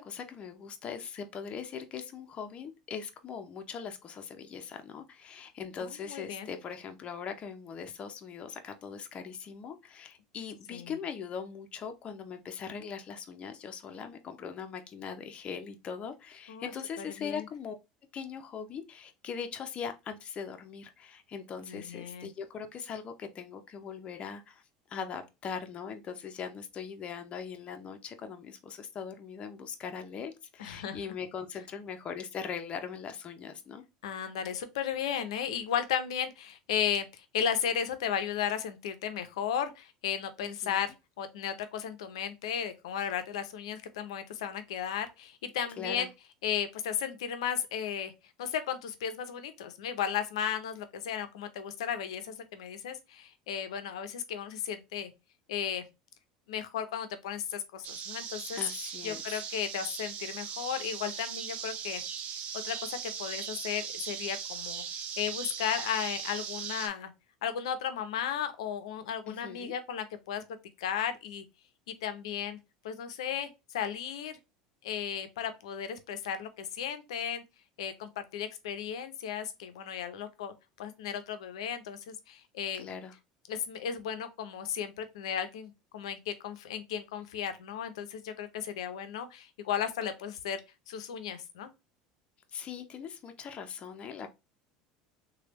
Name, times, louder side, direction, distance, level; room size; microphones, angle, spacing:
voice 1, 0.0-17.8 18.1-24.6 24.9-33.8 40.4-40.8 45.8-46.1 58.5-59.4 69.3-69.8 82.7-83.1 92.5-94.3, left 6 dB, 40° left, 0.7 m, -41 dB
voice 2, 5.8-6.5 10.7-11.0 16.5-16.7 17.2-17.4 21.6-22.3 30.6-31.0 34.0-46.1 46.4-48.1 48.4-55.1 55.5-55.8 56.5-58.6 59.0-64.8 65.2-67.1 67.4-70.4 70.8-71.4 71.9-72.6 72.8-74.4 74.8-77.4 77.8-82.9 83.5-90.6 90.9-91.7, left 8 dB, 85° left, 0.6 m, -35 dB
sound 1, 57.8-66.9, right 7 dB, 50° right, 0.7 m, -39 dB
3.2 x 2.3 x 3.0 m
hypercardioid pair, 90°, 3 cm